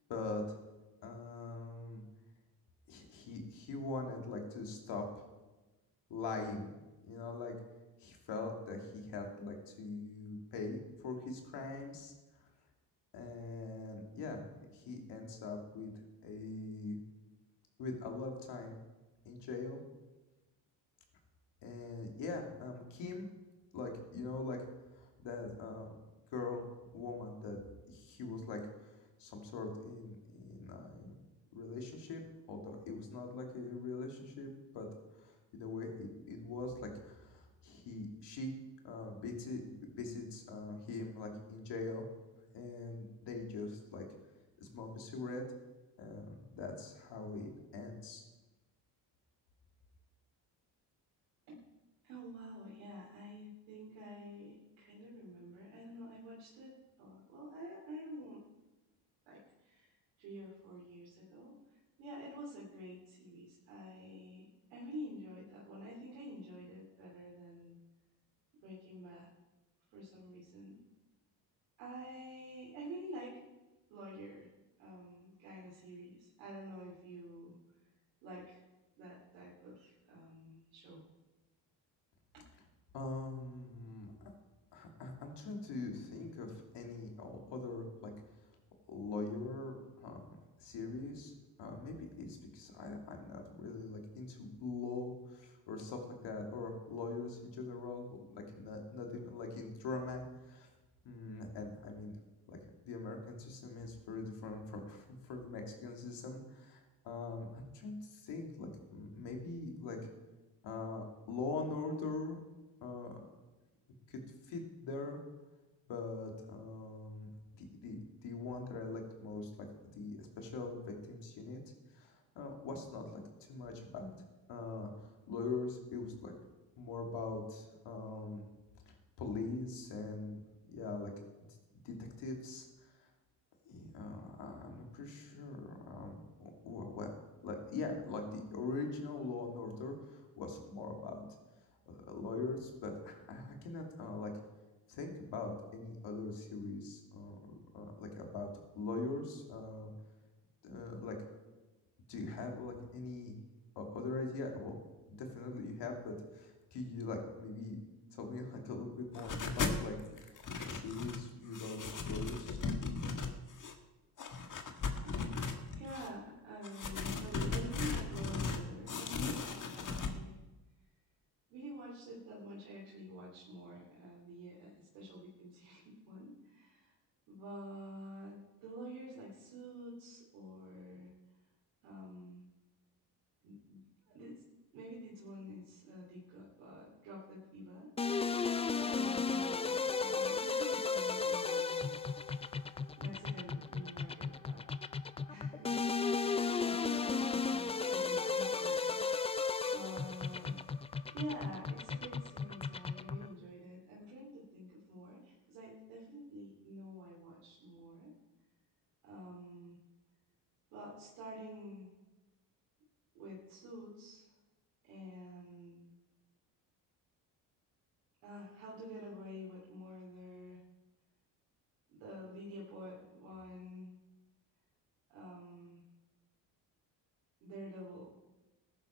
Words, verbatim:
but um, he he wanted like to stop lying. You know, like he felt that he had like to pay for his crimes, and yeah, he ends up with a with a lot of time in jail. And yeah, um, Kim, like you know, like that um, girl, woman that he was like some sort in in a relationship, although it was not like a relationship, but in a way it, it was like he she uh, visits visits uh, him like in jail, and they just like smoke a cigarette, and that's how it ends. Oh wow, yeah. I think I kind of remember. I don't know. I watched it. Uh, well, I I don't know, like three or four years ago. Yeah, it was a great series. I I really enjoyed that one. I think I enjoyed it better than Breaking Bad for some reason. I I really like lawyer um kind of series. I don't know if you like that type of um show. Um, I, I- I'm trying to think of any o- other like lawyer um, series. Uh, maybe it's because I I'm not really like into law or stuff like that, or lawyers in general. Like not not even like in drama. Mm, and I mean, like the American system is very different from from the Mexican system. Um, I'm trying to think, like m- maybe like uh, Law and Order uh, could fit there, but um, the, the the one that I liked most, like the Special Victims Unit, uh, was not like too much about uh, lawyers. It was like more about um, police and yeah, like d- detectives. Uh, I- I'm not pretty sure. Um, w- well, like yeah, like the original Law and Order was more about uh, lawyers, but I, I cannot uh, like think about any other series uh, uh, like about lawyers. Uh, uh, like, do you have like any uh, other idea? Well, definitely you have, but could you like maybe tell me like a little bit more about like series you love lawyers? Yeah, um, so looking at Lawyer, I really watched it that much. I actually watched more uh, the uh, Special Victims Unit one, but the lawyers like Suits or um, this maybe this one is uh, deep cut, but Drop Dead Diva. Um, those are some of the Mexican market. Uh, um, Mexican series. But yeah, it's a great series. I really enjoyed it. I'm trying to think of more because I definitely know I watched more. Um, but starting with Suits and uh, How to Get Away with Murder, the Lydia Boy one, um, Daredevil.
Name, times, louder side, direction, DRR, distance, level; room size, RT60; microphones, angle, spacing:
voice 1, 0.1-0.6 1.0-2.0 2.9-5.3 6.1-6.7 7.0-7.5 8.0-12.1 12.4-12.5 13.1-15.9 16.2-17.0 17.8-18.8 19.2-19.8 21.6-23.3 23.7-24.6 24.9-26.0 26.3-26.6 26.9-27.6 27.9-31.2 31.5-32.2 32.5-34.9 35.2-38.5 38.8-42.1 42.5-44.0 44.6-45.4 46.0-48.2 82.9-84.3 84.7-88.1 88.9-91.3 91.6-100.7 101.0-102.1 102.5-102.6 102.8-110.0 110.6-112.4 112.8-113.2 114.1-115.2 115.9-121.6 121.9-123.2 123.5-124.1 124.5-126.3 126.8-128.4 128.9-130.4 130.7-131.1 131.7-133.1 133.7-137.1 137.4-141.2 141.9-144.3 144.9-149.9 150.6-151.2 152.1-153.4 153.8-154.8 155.1-157.8 158.1-160.4 160.7-162.6, left 3 dB, 70° left, 2 dB, 2.9 m, -43 dB
voice 2, 52.0-58.4 59.3-67.8 68.6-69.3 69.9-70.8 71.8-73.5 73.9-74.5 74.8-77.6 78.2-78.6 79.0-81.0 82.3-82.4 165.0-165.2 165.7-170.4 171.5-176.9 177.3-181.1 181.8-182.4 183.4-184.4 184.7-187.9 188.8-192.0 192.9-194.6 195.3-195.7 196.2-199.4 199.7-200.5 201.1-208.1 209.0-209.8 210.7-211.9 213.1-214.3 214.8-215.9 218.2-220.6 221.9-223.9 225.1-225.8 227.4-228.1, equal, 90° right, -6 dB, 3.1 m, -49 dB
sound 1, 159.1-159.8 160.2-161.3 161.5-163.7 164.2-166.1 166.6-168.6 168.9-170.1, left 4 dB, 45° left, 1.6 m, -37 dB
sound 2, 188.0-203.3, left 5 dB, 15° left, 0.4 m, -35 dB
15.0 x 11.0 x 4.6 m, 1.1 s
supercardioid pair, 80°, 43 cm